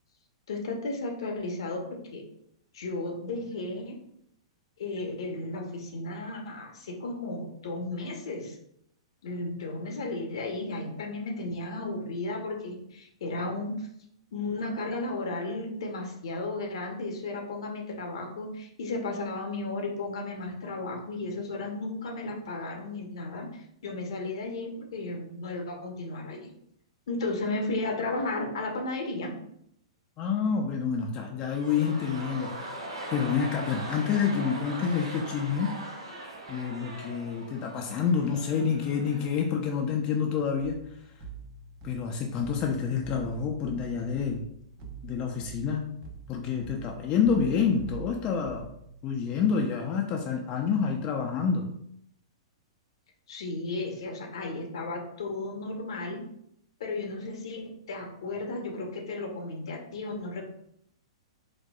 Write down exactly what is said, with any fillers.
Tú estás desactualizado porque yo dejé eh, el- la oficina hace como dos meses. Mm, Yo me salí de ahí, ahí también me tenían aburrida porque era un, una carga laboral demasiado grande, eso era póngame trabajo y se pasaba mi hora y póngame más trabajo y esas horas nunca me las pagaron ni nada. Yo me salí de allí porque yo no iba a continuar allí. Entonces me fui a trabajar a la panadería. Ah, bueno, bueno, ya, ya ahí voy entendiendo. Pero ven acá, bueno, antes de que me cuentes de este chisme, eh, lo que te está pasando, no sé ni qué, ni qué es, porque no te entiendo todavía. Pero ¿hace cuánto saliste del trabajo, por de allá de, de la oficina? Porque te estaba yendo bien, todo estaba fluyendo, ya hasta años ahí trabajando. Sí, sí, o sea, ahí estaba todo normal, pero yo no sé si te acuerdas, yo creo que te lo comenté a ti o no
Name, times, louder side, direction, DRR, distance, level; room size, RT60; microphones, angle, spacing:
voice 1, 0.5-2.2 2.7-3.9 4.8-8.6 9.2-13.9 14.3-26.5 27.1-29.3 53.3-56.2 56.8-60.4, left 2 dB, 70° left, 2 dB, 0.8 m, -34 dB
voice 2, 30.2-32.7 33.1-35.8 36.5-40.8 41.8-44.4 45.0-45.8 46.3-48.7 49.0-51.7, left 6 dB, 35° left, 1 dB, 0.4 m, -28 dB
sound 1, 31.4-39.5 39.7-39.8, right 1 dB, 80° right, 0.9 m, -40 dB
sound 2, 40.4-48.9, right 4 dB, 35° right, 0.7 m, -46 dB
4.2 x 2.2 x 2.3 m, 0.73 s
hypercardioid pair, 115°, 3 cm